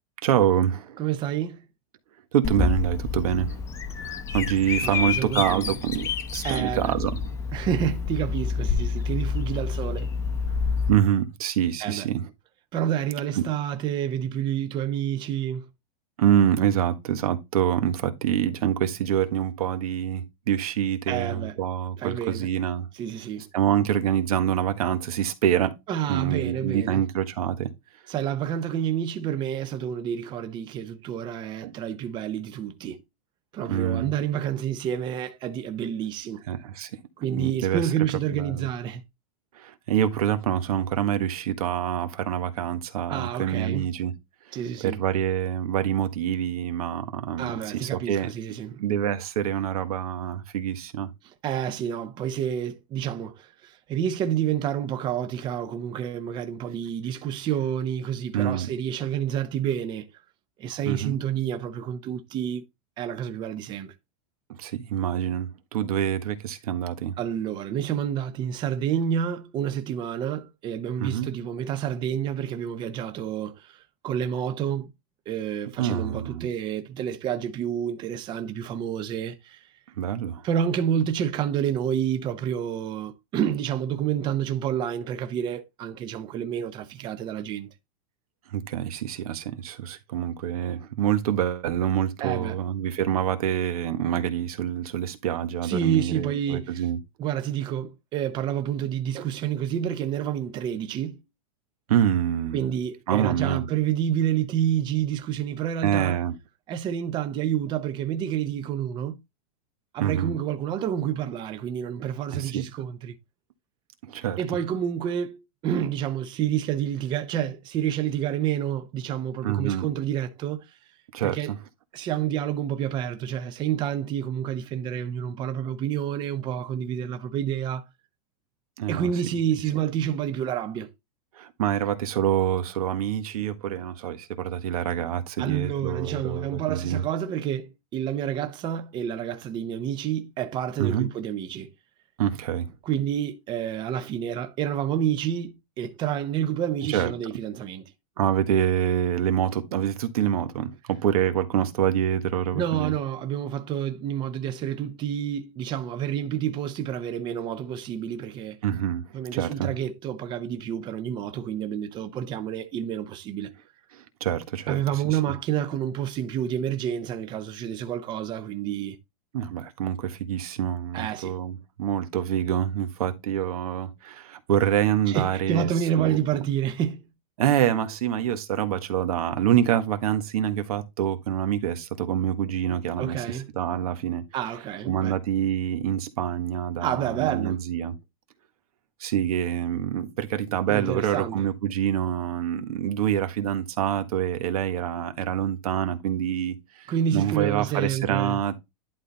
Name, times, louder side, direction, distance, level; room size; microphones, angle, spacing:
voice 1, 0.2-1.0 2.3-3.6 4.0-7.3 10.9-12.2 13.3-13.4 16.2-22.9 23.5-25.7 26.1-27.7 31.6-31.7 33.7-34.1 36.5-36.9 37.4-37.9 38.3-38.7 39.5-44.1 44.5-48.3 48.8-51.1 58.3-58.7 60.8-61.2 64.6-67.1 71.0-71.3 75.8-76.5 80.0-80.4 88.5-97.0 101.9-102.6 103.1-103.7 105.8-106.4 110.0-110.4 112.3-112.6 114.0-114.4 119.4-119.8 121.1-121.6 128.8-129.1 131.4-137.0 140.8-141.1 142.2-142.7 146.8-147.1 148.2-152.9 158.6-159.0 159.3-159.7 163.9-165.2 169.3-175.7 176.0-176.2 177.4-184.2 184.9-187.9 189.0-198.5, right 10 dB, 80° right, 1.6 m, -26 dB
voice 2, 1.0-1.7 4.8-5.7 6.4-6.9 7.5-10.1 11.8-12.1 12.7-15.7 21.1-21.5 22.0-22.5 22.9-23.5 25.9-27.0 28.1-33.0 33.5-36.4 37.2-39.0 43.1-43.9 44.5-45.0 47.4-48.8 51.2-60.1 60.6-62.6 63.0-63.9 67.2-74.9 75.3-79.7 80.4-87.7 92.2-92.6 95.6-96.8 97.2-101.2 102.5-106.2 106.7-109.2 109.9-113.1 114.4-120.8 121.2-121.5 121.9-127.8 128.9-130.9 135.4-141.7 142.8-147.8 152.5-158.6 159.1-163.5 164.7-169.0 170.9-171.3 175.1-177.0 183.0-183.5 184.3-185.1 186.8-187.6 190.7-191.4 196.9-198.4, right 9 dB, 25° right, 0.7 m, -29 dB
Bird vocalization bird call bird song, 2.4-10.9, left 5 dB, 15° left, 0.8 m, -28 dB
11.5 x 3.9 x 4.1 m
supercardioid pair, 160°, 19 cm